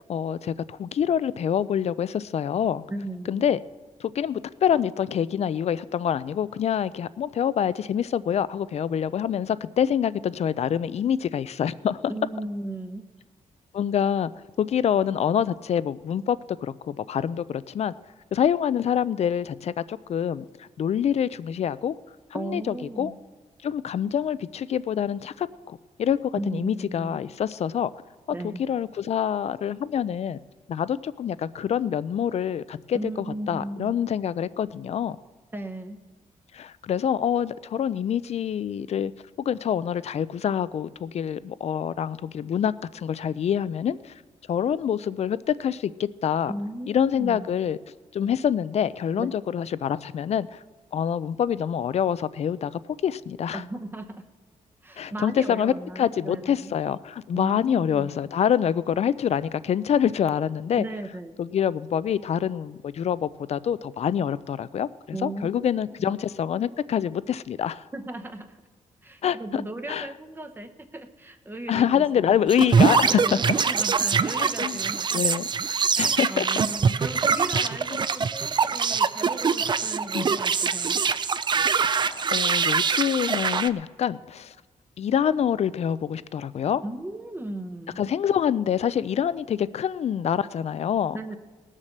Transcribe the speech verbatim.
어 제가 독일어를 배워보려고 했었어요. 음. 근데 독일은 뭐 특별한 어떤 계기나 이유가 있었던 건 아니고 그냥 이렇게 '뭐 배워 봐야지 재밌어 보여.' 하고 배워보려고 하면서 그때 생각했던 저의 나름의 이미지가 있어요. 음. 뭔가 독일어는 언어 자체의 뭐 문법도 그렇고 뭐 발음도 그렇지만 그 사용하는 사람들 자체가 쪼끔 논리를 중시하고 어. 합리적이고 좀 감정을 비추기보다는 차갑고 이럴 것 같은 이미지가 음. 있었어서 어 네. 독일어를 구사를 하면은 '나도 쪼끔 약간 그런 면모를 갖게 될 것 같다.' 음. 이런 생각을 했거든요. 네. 그래서 어 저 저런 이미지를 혹은 저 언어를 잘 구사하고 독일 뭐 어랑 독일 문학 같은 걸 잘 이해하면은 '저런 모습을 획득할 수 있겠다.' 이런 음. 생각을 좀 했었는데 네. 결론적으로 사실 말하자면은 언어 문법이 너무 어려워서 배우다가 포기했습니다. 많이 정체성을 어려웠나요? 획득하지 네. 못했어요. 많이 음. 어려웠어요. 다른 외국어를 할 줄 아니까 괜찮을 줄 알았는데 네네. 독일어 문법이 다른 뭐 유럽어보다도 더 많이 어렵더라고요. 그래서 오. 결국에는 그 정체성은 획득하지 못했습니다. 그래도 노력을 한 것에 의의를 하는데 두시고. 나름의 의의가 맞아요. 의의가 중요하죠. 네. 어 그럼 독일어 말고 또 배우고 싶은 언어가 있으세요? 어 요즘에는 약간 이란어를 배워보고 싶더라고요. 음. 약간 생소한데 사실 이란이 되게 큰 나라잖아요. 네.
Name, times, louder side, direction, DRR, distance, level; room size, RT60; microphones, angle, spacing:
voice 1, 0.1-2.8 3.3-3.6 4.0-12.0 13.7-14.3 14.6-17.9 18.3-22.0 22.3-23.1 23.6-27.9 28.4-30.4 30.7-35.2 36.5-39.1 39.4-44.1 44.5-46.5 46.9-47.8 48.1-50.6 50.9-53.6 55.0-60.8 61.4-67.8 69.2-69.6 69.9-70.1 71.7-73.4 74.4-74.8 75.1-75.5 76.0-76.5 77.5-78.0 80.1-80.3 81.9-84.5 85.0-86.8 88.0-91.2, left 8 dB, 50° left, 17 dB, 0.4 m, -26 dB
voice 2, 2.9-3.4 12.1-13.0 22.3-23.1 26.4-27.2 28.3-28.6 32.9-34.0 35.5-36.0 46.5-47.5 49.2-49.3 53.5-54.2 54.8-56.7 57.3-58.1 60.8-61.4 65.1-66.2 67.9-68.6 69.0-72.5 73.1-75.2 75.8-76.0 76.3-81.0 86.8-88.0 91.1-91.4, right 2 dB, 15° right, 6 dB, 0.9 m, -36 dB
sound 1, 72.5-83.7, right 6 dB, 35° right, 0.4 m, -23 dB
19.0 x 7.3 x 6.6 m, 1.3 s
wide cardioid pair, 150°, 13 cm